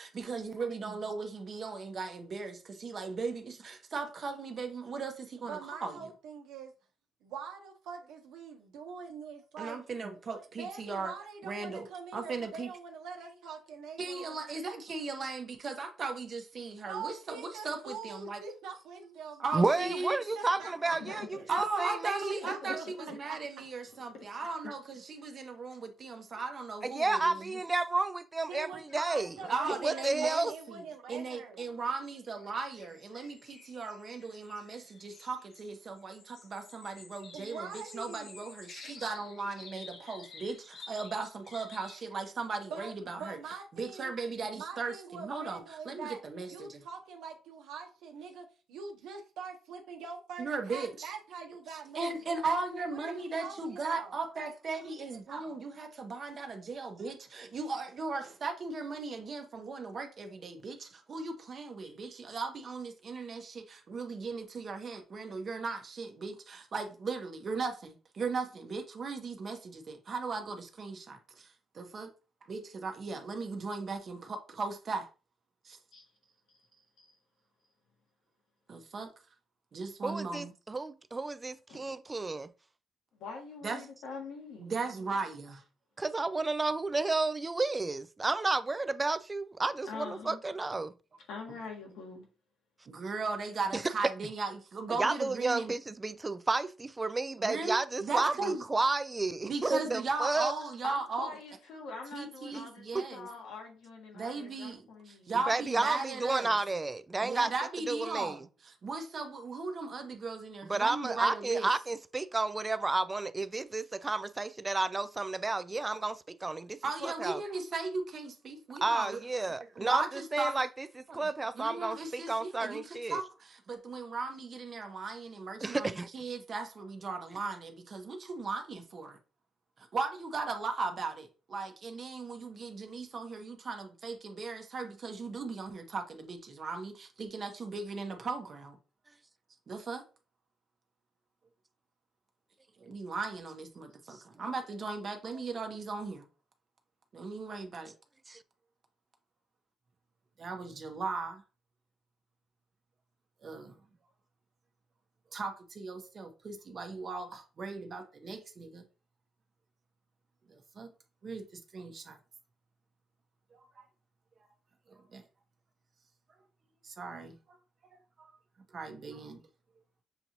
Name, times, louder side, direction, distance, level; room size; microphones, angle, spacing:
voice 1, 0.0-6.1 9.6-11.1 11.4-11.9 12.1-12.7 14.0-18.4 19.4-20.2 21.5-27.6 29.5-43.4 43.7-46.8 50.4-51.1 51.9-72.1 72.5-75.1 75.6-75.8 78.7-79.1 79.7-80.5 83.6-83.9 84.6-85.6 91.5-91.6 92.9-95.7 97.4-98.6 99.4-101.3 102.1-103.3 104.1-106.5 107.2-111.7 116.8-119.2 119.8-120.6 121.1-121.3 121.5-129.2 129.8-138.8 139.7-140.0 142.8-146.3 147.1-147.9 150.4-151.4 153.4-153.8 155.3-158.8 160.5-160.9 161.2-162.2 163.5-163.8 164.9-165.2 166.8-167.6 167.9-168.3 168.7-169.4, right 4 dB, 45° right, 1.0 m, -37 dB
voice 2, 5.5-6.7 7.2-9.8 10.6-14.4 16.9-19.9 20.3-21.2 21.8-23.4 28.5-31.8 37.3-38.4 42.7-44.1 44.5-46.2 46.5-52.6 52.9-54.2, right 5 dB, 85° right, 1.0 m, -44 dB
voice 3, 19.5-22.4 26.8-29.3 29.7-30.5 80.0-82.5 86.0-90.9 93.7-93.8 94.9-100.5 102.5-102.6 102.9-103.1 105.5-107.5 107.9-108.4 110.7-116.8 117.0-117.4 118.8-120.9 121.1-123.2 125.6-126.1 148.3-148.4, right 3 dB, 25° right, 0.4 m, -31 dB
voice 4, 20.9-21.5 22.4-23.2 23.9-24.7 29.4-29.5 61.8-61.9 75.9-76.0 77.0-77.1 81.7-81.9 83.1-85.2 89.8-90.4 91.3-92.3 100.8-105.4, left 4 dB, 85° left, 1.6 m, -45 dB
sound 1, 32.3-35.7 36.0-42.3, left 4 dB, 60° left, 0.8 m, -52 dB
6.8 x 2.6 x 2.9 m
cardioid pair, 90°, 0 cm